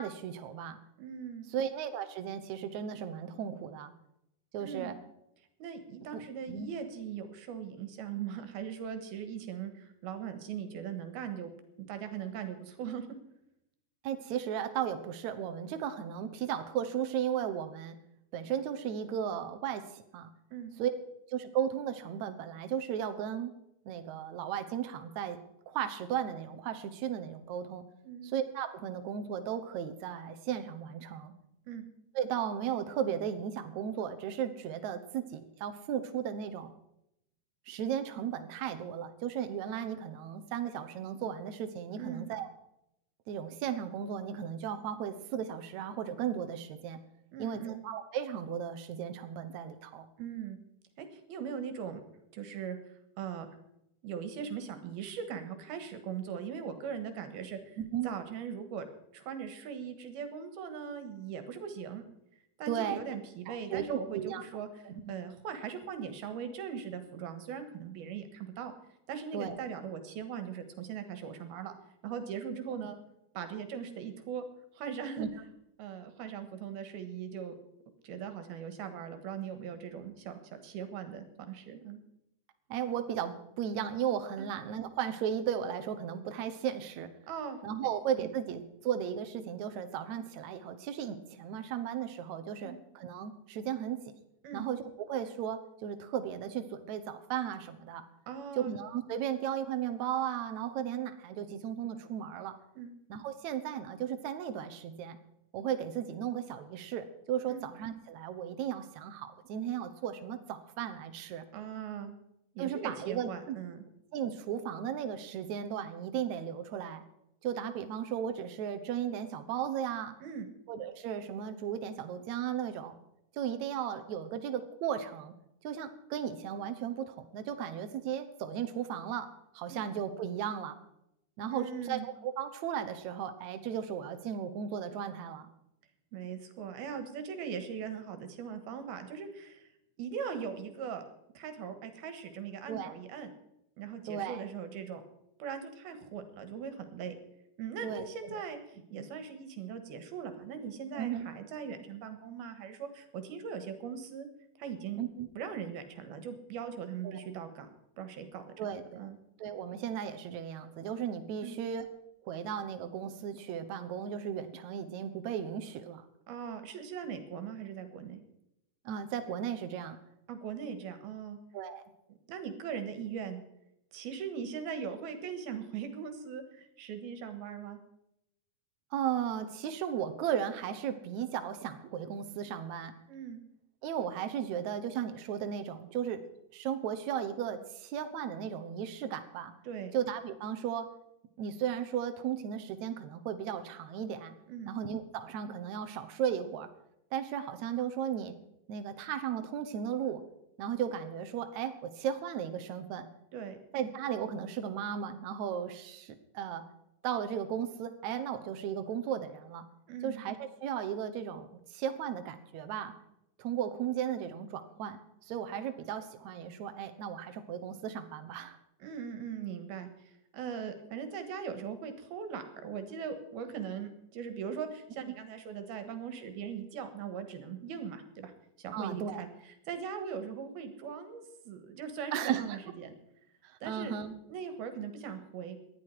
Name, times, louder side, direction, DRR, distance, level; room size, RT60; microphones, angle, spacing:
voice 1, 0.0-0.8 1.5-3.9 4.5-4.9 6.1-6.2 6.5-6.7 14.0-18.0 18.3-20.3 20.8-20.9 21.3-23.5 23.8-25.4 25.7-27.8 28.2-31.3 32.1-36.7 37.7-42.5 43.3-47.0 47.4-50.1 57.8-58.1 62.7-63.0 63.5-64.4 64.8-65.0 69.3-69.5 75.2-75.3 82.7-87.1 87.6-94.1 94.5-94.8 95.1-98.0 98.6-102.5 103.1-105.2 105.5-111.4 112.6-113.6 114.1-117.0 117.4-120.2 120.7-123.0 123.3-125.3 125.6-129.3 129.5-130.8 131.4-135.5 142.7-142.9 144.1-144.4 147.8-148.4 148.9-149.1 150.9-151.3 154.9-155.3 157.0-157.2 158.6-159.1 159.4-161.8 162.3-166.1 168.8-170.0 171.5-171.8 178.9-182.9 183.8-186.2 186.5-189.5 189.9-190.9 191.4-194.3 194.7-196.7 197.1-198.3 198.7-200.2 200.6-203.1 203.7-206.6 207.0-209.6 210.0-212.9 213.4-218.6 228.7-229.2 232.1-232.6 233.4-234.1, right 9 dB, 90° right, 7 dB, 1.6 m, -35 dB
voice 2, 1.0-1.5 4.6-5.0 5.6-11.5 11.8-13.1 20.5-20.7 28.0-28.3 31.7-31.9 42.0-42.3 47.3-47.8 50.2-50.6 51.0-52.0 52.3-52.8 53.2-53.5 54.0-57.8 58.0-58.9 59.1-62.0 62.6-68.7 69.1-71.7 72.0-73.0 73.3-74.5 74.7-75.3 75.8-77.5 78.0-82.0 84.4-84.5 87.3-87.6 88.2-88.3 92.6-92.8 94.4-94.7 98.3-98.7 102.8-102.9 107.5-107.7 111.5-112.1 112.5-113.8 120.2-120.5 129.7-129.9 131.5-132.1 136.1-139.7 140.0-141.0 141.3-143.3 143.8-145.0 145.4-147.1 147.6-148.6 148.9-154.3 154.6-155.0 155.3-157.7 158.0-158.7 159.0-159.2 161.4-161.6 166.3-168.2 170.3-171.4 172.3-173.4 173.9-177.8 183.1-183.4 189.6-189.9 194.5-194.7 203.3-203.6 209.9-210.2 218.8-228.3 228.6-232.9 233.6-233.9 234.3-235.6, right 7 dB, 70° right, 9 dB, 3.2 m, -40 dB
19.0 x 11.5 x 4.8 m, 0.81 s
omnidirectional pair, 5.0 m